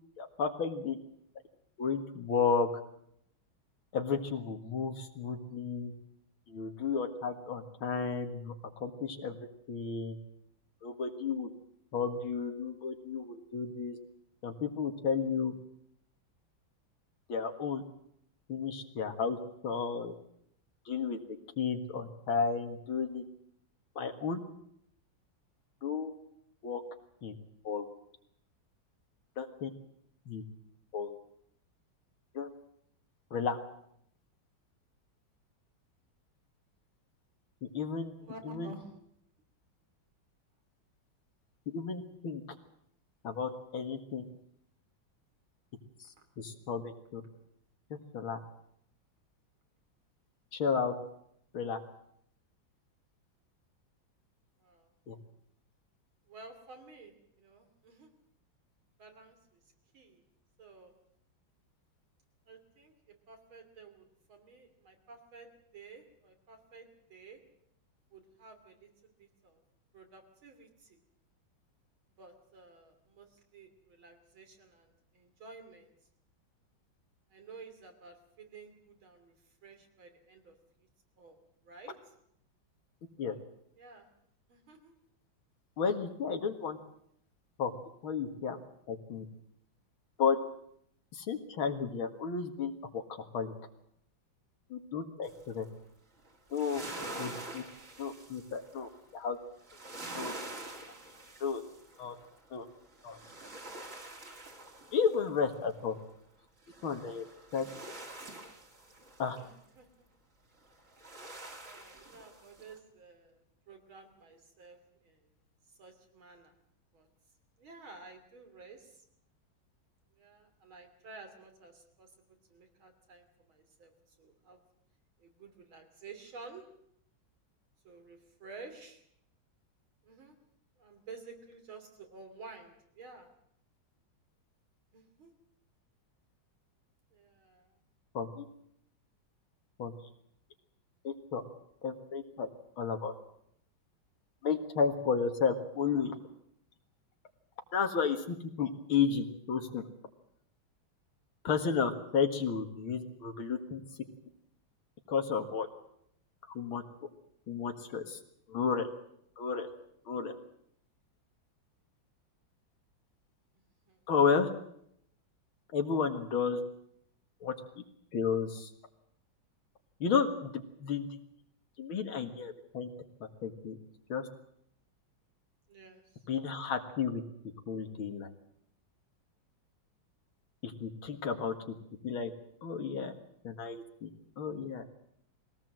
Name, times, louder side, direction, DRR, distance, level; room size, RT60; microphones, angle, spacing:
voice 1, 0.2-1.0 1.8-2.7 3.9-5.9 6.5-8.5 8.8-9.4 9.7-10.2 10.8-11.5 11.9-14.0 14.4-15.5 17.3-17.8 18.5-19.4 19.6-20.1 20.9-21.2 21.6-23.2 24.0-24.4 25.8-26.2 26.6-26.8 27.2-27.3 27.6-27.9 29.4-29.7 30.3-30.4 30.9-31.2 32.3-32.5 33.3-33.6 37.7-38.1 38.4-38.7 41.7-42.4 43.2-44.3 46.0-46.1 46.4-47.2 48.1-48.4 50.5-50.9 51.5-51.8 55.1-55.2 83.2-83.4 85.8-86.8 87.6-87.7 88.0-88.6 88.9-89.3 90.2-90.4 91.1-93.0 93.3-93.5 94.7-95.7 96.5-96.8 97.2-97.6 98.0-99.4 100.1-100.3 101.4-101.6 102.0-102.2 102.5-102.7 103.0-103.2 104.9-106.0 106.8-107.3 107.5-107.7 109.2-109.4 138.1-138.5 139.8-139.9 141.0-141.4 141.8-142.5 142.8-143.1 144.4-146.2 147.7-149.9 151.4-153.8 155.1-155.7 156.5-156.8 157.5-158.2 158.5-158.9 159.4-159.7 160.1-160.3 164.1-164.5 165.7-166.6 167.4-167.8 168.1-168.7 170.0-170.5 170.8-171.1 171.8-172.9 173.4-173.8 174.1-174.3 176.3-177.2 177.7-178.3 180.6-181.7 182.0-182.3 182.6-183.1 183.4-184.1 184.4-184.8, left 6 dB, 90° left, 5 dB, 2.6 m, -32 dB
voice 2, 38.2-38.9 46.2-46.3 54.6-54.9 56.3-58.1 59.0-59.6 59.9-60.2 60.6-61.0 62.5-67.4 68.1-69.6 69.9-71.0 72.2-75.9 77.3-79.3 79.6-80.5 81.2-82.0 83.2-83.4 83.8-84.1 84.5-84.9 97.0-97.5 109.4-110.1 111.6-115.3 115.7-116.5 116.9-117.1 117.6-119.1 120.2-122.1 122.5-124.6 125.2-126.7 127.8-129.0 130.0-130.4 130.8-133.3 134.9-135.3 137.1-137.7 163.6-164.0 175.7-176.3, right 3 dB, 80° right, 6 dB, 3.8 m, -52 dB
sound 1, 95.2-95.7 96.2-99.0 99.6-102.4 102.8-105.8 106.7-109.4 110.7-112.8, right 2 dB, 40° right, 2.7 m, -46 dB
22.0 x 18.0 x 7.6 m, 0.72 s
omnidirectional pair, 2.2 m